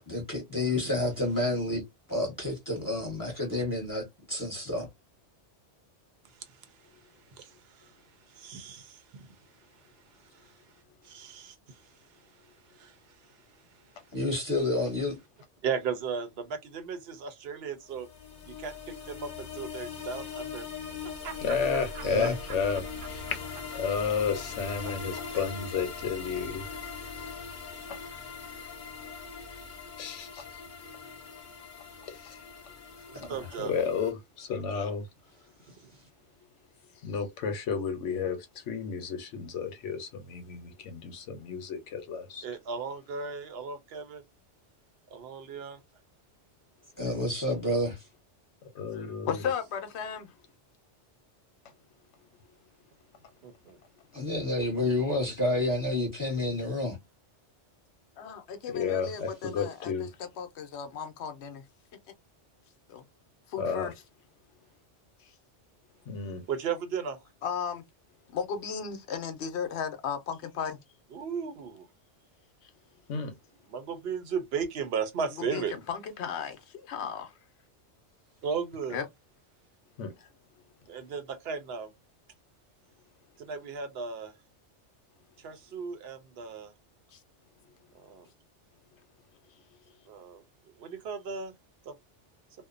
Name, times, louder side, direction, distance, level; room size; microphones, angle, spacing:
voice 1, 0.1-1.8 2.1-4.9 14.1-15.2 22.0-22.3 33.1-33.4 47.0-48.0 54.1-57.0, left 1 dB, 20° left, 0.9 m, -29 dB
voice 2, 6.2-10.8 11.0-14.1 15.6-18.1 18.5-20.7 21.0-21.6 21.9-22.3 24.8-25.4 33.1-33.7 35.7-36.0 42.4-44.2 45.1-45.8 53.4-53.8 66.5-67.2 71.1-71.9 73.7-75.7 78.4-79.0 80.9-81.9 83.4-84.3 85.4-86.7 88.0-88.3 90.1-90.4 90.8-91.5 91.8-91.9, right 6 dB, 65° right, 0.8 m, -37 dB
sound 1, 17.9-34.1, left 5 dB, 45° left, 0.8 m, -41 dB
voice 3, 21.4-23.5 23.7-26.7 30.0-30.6 32.1-32.4 33.6-35.0 37.0-42.4 48.7-49.4 58.7-60.1 63.6-63.9 66.1-66.4 73.1-73.3 80.0-80.1, left 6 dB, 90° left, 1.0 m, -32 dB
voice 4, 49.3-50.3 58.2-61.6 62.9-63.0 63.5-63.9 67.4-67.8 68.3-70.8 75.5-77.3 78.9-79.1 87.1-87.2, left 7 dB, 70° left, 0.9 m, -35 dB
2.6 x 2.1 x 2.4 m
omnidirectional pair, 1.2 m